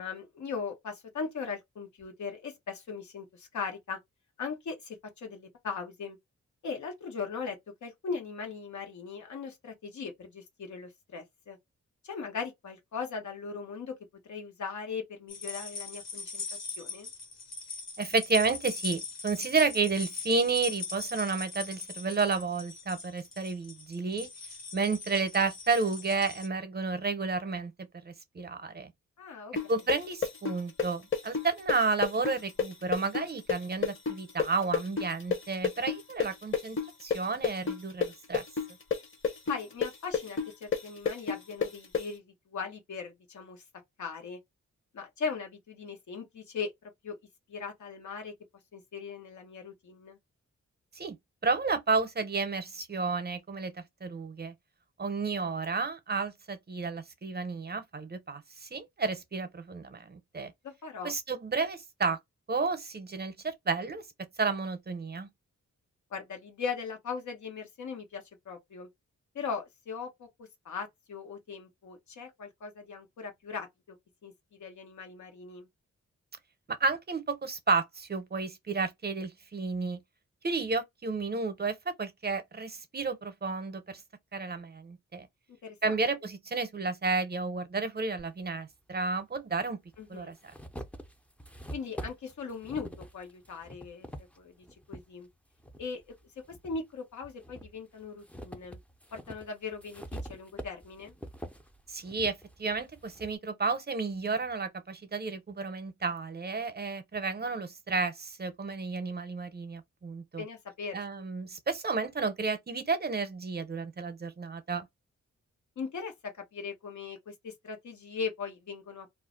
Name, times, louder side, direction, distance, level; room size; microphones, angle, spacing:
voice 1, 0.0-4.0 4.4-6.2 6.6-11.6 12.0-14.0 14.3-16.4 16.8-17.1 29.2-29.7 39.5-43.6 44.0-44.4 44.9-47.2 47.5-48.3 48.7-50.2 60.6-61.1 66.1-68.9 69.3-73.7 74.2-75.7 85.6-86.0 90.0-90.3 91.7-94.1 94.4-94.6 94.9-95.3 95.8-96.0 96.5-98.8 99.1-100.0 100.3-101.1 110.4-111.0 115.8-119.1, left 5 dB, 85° left, 1.0 m, -39 dB
sound 1, 15.3-26.5, left 4 dB, 65° left, 1.0 m, -41 dB
voice 2, 18.0-24.3 24.7-28.9 29.7-38.4 51.0-51.2 51.4-53.7 54.0-54.5 55.0-60.5 61.0-62.2 62.5-64.0 64.4-65.3 76.7-80.0 80.4-84.0 84.3-85.3 85.8-89.8 90.1-90.3 101.9-102.3 102.6-110.4 110.9-114.9, right 4 dB, 35° right, 0.7 m, -31 dB
sound 2, 29.6-37.2 37.4-42.0, left 5 dB, 45° left, 0.8 m, -29 dB
sound 3, 88.2-88.3 89.4-89.5 89.9-95.1 95.6-96.8 97.2-103.4, equal, 5° left, 0.4 m, -45 dB
2.4 x 2.1 x 3.7 m
wide cardioid pair, 90°, 29 cm